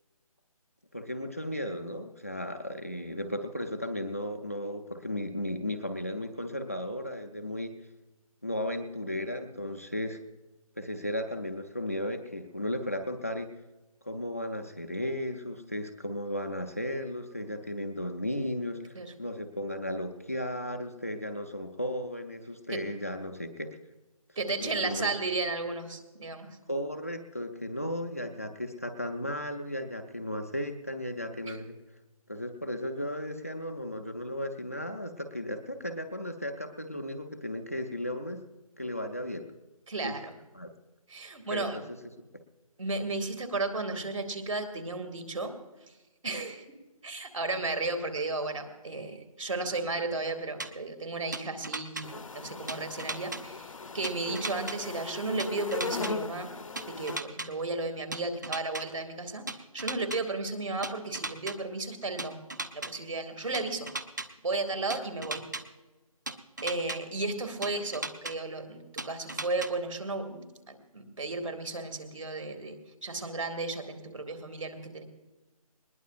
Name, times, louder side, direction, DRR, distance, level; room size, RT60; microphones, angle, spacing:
voice 1, 0.9-7.8 8.4-10.2 10.8-13.6 14.0-23.8 24.6-25.1 26.7-31.8 32.3-38.4 38.8-39.5 40.0-40.2 40.5-40.7 41.5-41.8, left 1 dB, 25° left, 7 dB, 0.5 m, -35 dB
voice 2, 24.4-26.6 31.4-31.6 39.9-40.3 41.1-41.8 42.8-45.5 45.9-46.0 46.2-46.7 47.0-56.5 56.9-62.4 62.7-63.9 64.4-65.5 66.6-75.0, right 3 dB, 55° right, 7 dB, 2.2 m, -34 dB
sound 1, 50.6-50.7 51.3-52.0 52.7-53.4 54.0-54.8 55.4-56.1 56.8-57.5 58.1-58.8 59.5-60.2 60.8-61.5 62.2-62.9 63.5-64.3 64.9-65.6 66.3-67.0 67.6-68.3 69.0-69.7, right 2 dB, 30° right, 0.6 m, -36 dB
sound 2, 52.0-57.2, left 4 dB, 60° left, 0.8 m, -38 dB
20.5 x 20.0 x 2.4 m, 1.1 s
figure-of-eight pair, 175°, 19 cm